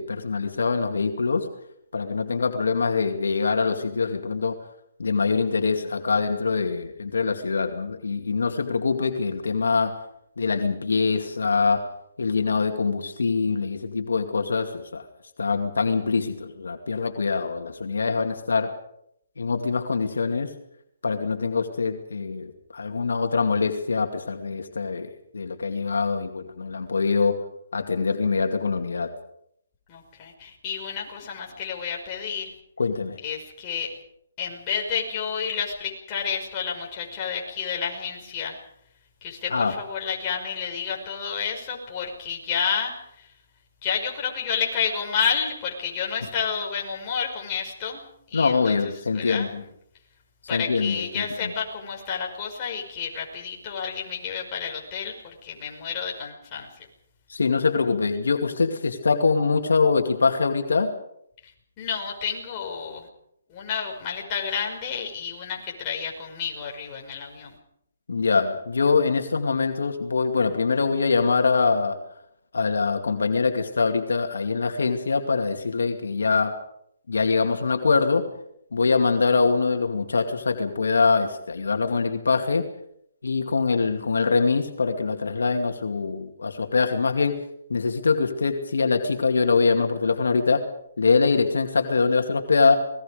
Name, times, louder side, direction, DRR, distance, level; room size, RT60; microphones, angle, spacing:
voice 1, 0.0-1.5 1.9-4.6 5.0-10.1 10.4-11.9 12.2-15.0 15.4-18.7 19.4-20.5 21.0-27.4 27.7-29.1 32.8-33.2 39.5-39.7 48.3-49.6 50.5-51.5 57.3-60.9 68.1-72.0 72.5-76.6 77.1-78.3 78.7-82.6 83.2-87.4 87.7-90.7 91.0-92.7, left 4 dB, 85° left, 5 dB, 2.4 m, -23 dB
voice 2, 29.9-32.5 33.2-33.9 34.4-38.6 39.2-43.3 43.8-48.0 48.3-49.5 50.5-56.7 61.8-63.1 63.5-67.5, left 6 dB, 25° left, -1 dB, 5.6 m, -30 dB
28.5 x 20.0 x 5.2 m, 0.73 s
hypercardioid pair, 160°, 0 cm